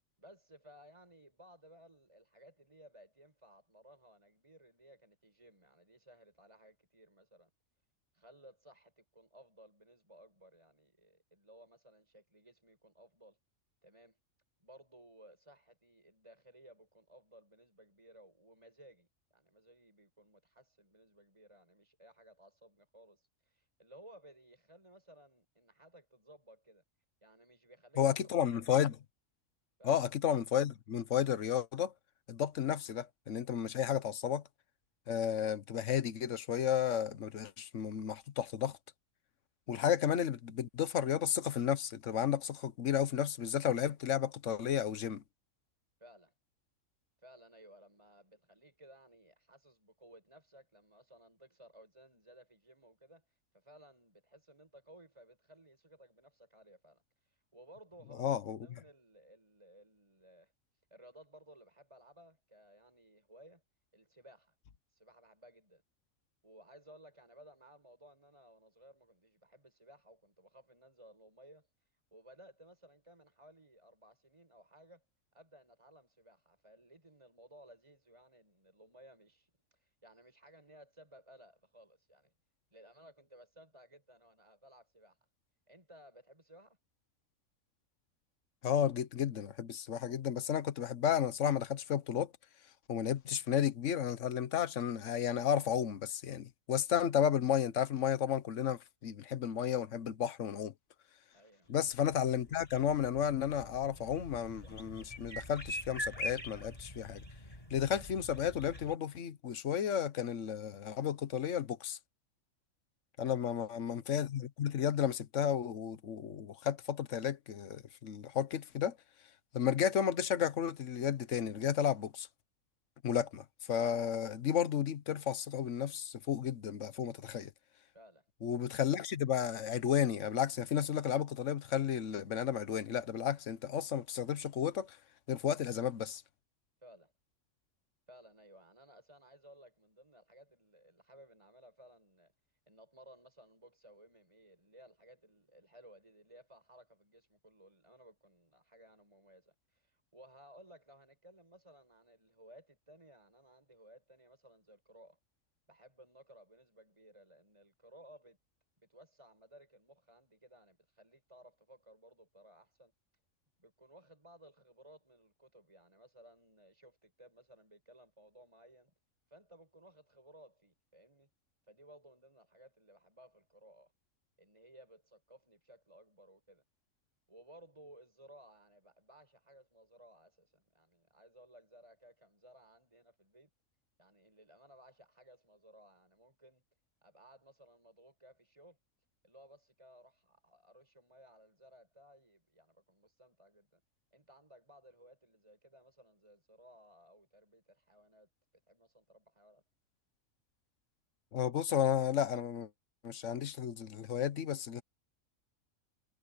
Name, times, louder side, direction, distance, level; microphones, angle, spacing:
voice 1, 0.2-7.5 8.1-13.4 13.8-14.2 14.6-19.1 19.3-26.8 27.2-28.7 29.8-30.0 46.0-46.3 47.2-60.5 60.9-63.6 63.9-64.6 64.9-65.8 66.4-71.7 72.1-75.0 75.3-82.3 82.7-85.2 85.7-86.8 101.3-101.7 113.2-113.9 127.9-128.3 136.8-137.1 138.1-142.3 142.7-155.2 155.7-158.4 158.8-162.9 163.6-168.9 169.3-171.3 171.7-173.9 174.4-176.6 177.3-183.5 184.0-186.6 187.0-188.8 189.2-193.8 194.1-198.3 198.7-199.6, right 1 dB, 20° right, 6.3 m, -59 dB
voice 2, 28.0-28.9 29.8-31.9 32.3-34.4 35.1-38.8 39.7-45.2 58.2-58.6 88.6-92.3 92.9-100.7 101.7-107.2 107.7-112.0 113.2-119.0 119.5-122.3 123.0-127.5 128.4-135.0 135.3-136.2 201.3-202.7 203.0-204.8, left 9 dB, 65° left, 1.3 m, -32 dB
sound 1, 101.9-108.9, left 1 dB, 25° left, 5.8 m, -44 dB
omnidirectional pair, 1.4 m